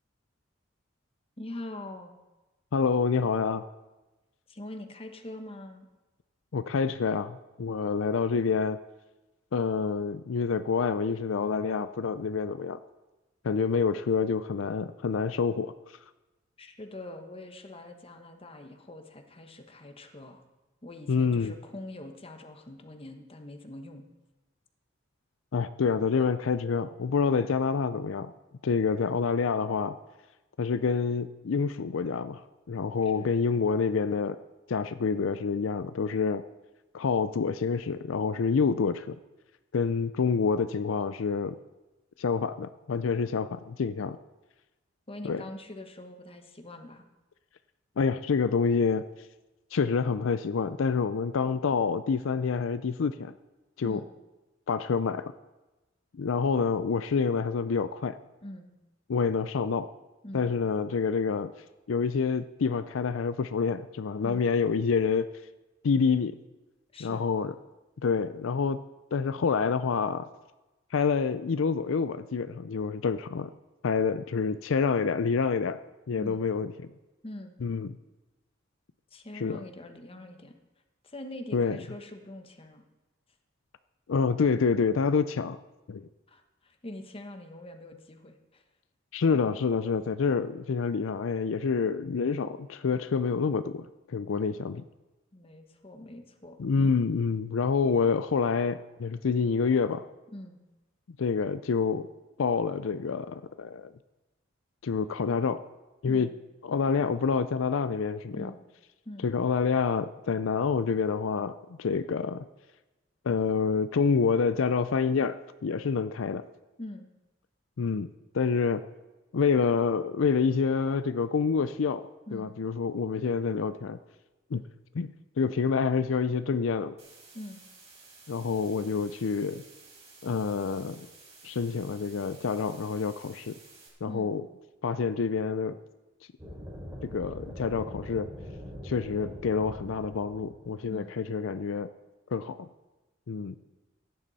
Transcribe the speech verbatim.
你好，Hello，你好呀，请问你开车吗？我开车呀，我来到这边，呃，因为在国外嘛，一直在澳大利亚，不知道那边怎么样，感觉没有车就很难很难生活。是的，我也是来了加拿大以后才开始开车。我以前就是嗯，空有驾照很多年，但没怎么用。哎，对啊，在这边开车，我不知道在加拿大怎么样。这个在澳大利亚的话，它是跟英属国家嘛，然后跟是，英国那边的驾驶规则是一样的，都是靠左行驶，然后是右舵车，跟中国的情况是相反的，完全是相反，镜像的。所以你刚对，去的时候不太习惯吧？哎呀，这个东西确实很不太习惯，但是我们刚到第三天还是第四天嗯就把车买了，然后呢，我适应的还算比较快，嗯我也能上道，但是嗯呢，这个这个有一些地方开的还是不熟练，是吧？难免嗯，有一些人滴滴你，然是，后对，然后但是后来的话，开了一周左右吧，基本上就是正常的，开的就是谦让一点，礼让一点，也都没有嗯问题了。嗯，嗯，谦是的，让一点儿，礼让一点。在内地开车对，是不用谦让，嗯，对对对，大家都抢，因为你谦让你永远没有机会。是的，是的，是的，在这儿非常礼让，哎，也是人少，车车没有那么多，跟国内相比。没错没错。嗯嗯，然后我后来也是最近一个月吧，嗯这个就报了这个呃就是考驾照，因嗯为澳大利亚我不知道加拿大那边是什么样，嗯嗯这个澳大利亚在南澳这边的话，这个呃中国的驾照翻译件儿也是能开的，嗯嗯，但是为了为了一些这个工作需要，对吧？比嗯如说我们现在在聊天儿，嗯，这个平台还是需要一些证件的，嗯然后我就去呃申请了这个驾照，然后要考试，然嗯后发现这边的这个驾照考试确实给了我很大的帮助，我现在嗯。开车感觉更好，嗯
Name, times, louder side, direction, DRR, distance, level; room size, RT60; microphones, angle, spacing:
voice 1, 1.4-2.1 4.5-5.9 16.6-20.4 20.8-24.1 33.0-33.3 45.1-47.0 53.8-54.1 58.4-58.7 60.2-60.5 64.2-64.5 66.9-67.2 76.2-76.5 77.2-77.6 79.1-80.6 81.0-82.8 86.3-88.6 95.3-96.6 100.3-100.6 106.0-106.3 108.3-108.6 109.0-109.3 116.8-117.1 122.3-122.5 127.3-127.6 134.1-134.3 140.9-141.1, left 1 dB, 30° left, 6 dB, 1.2 m, -43 dB
voice 2, 2.7-3.7 6.5-8.8 9.5-12.8 13.4-15.7 21.1-21.5 25.5-28.3 28.6-30.0 30.6-32.4 32.7-34.4 34.7-36.4 36.9-39.2 39.7-41.5 42.2-44.2 45.2-45.4 48.0-49.0 49.7-53.3 53.8-54.0 54.7-55.2 56.1-58.2 59.1-59.9 60.3-61.5 61.9-65.3 65.8-66.4 67.0-67.5 68.0-68.8 69.1-70.3 70.9-73.5 73.8-75.8 76.1-76.9 77.6-78.0 79.3-79.6 81.5-81.8 84.1-85.6 85.9-86.0 89.1-94.8 96.6-100.1 101.2-102.1 102.4-103.9 104.8-105.6 106.0-106.3 106.6-108.5 109.2-112.4 113.2-116.4 117.8-118.8 119.3-124.0 124.5-124.6 124.9-125.1 125.4-127.0 128.3-129.6 130.2-131.1 131.4-133.5 134.0-134.4 134.8-135.8 137.0-138.3 138.8-141.9 142.3-142.7 143.3-143.6, left 5 dB, 80° left, 13 dB, 0.5 m, -27 dB
sound 1, 127.0-133.9, right 3 dB, 35° right, 4.6 m, -54 dB
sound 2, 136.4-141.2, equal, 15° right, 3.7 m, -43 dB
16.0 x 10.5 x 4.1 m, 1.1 s
head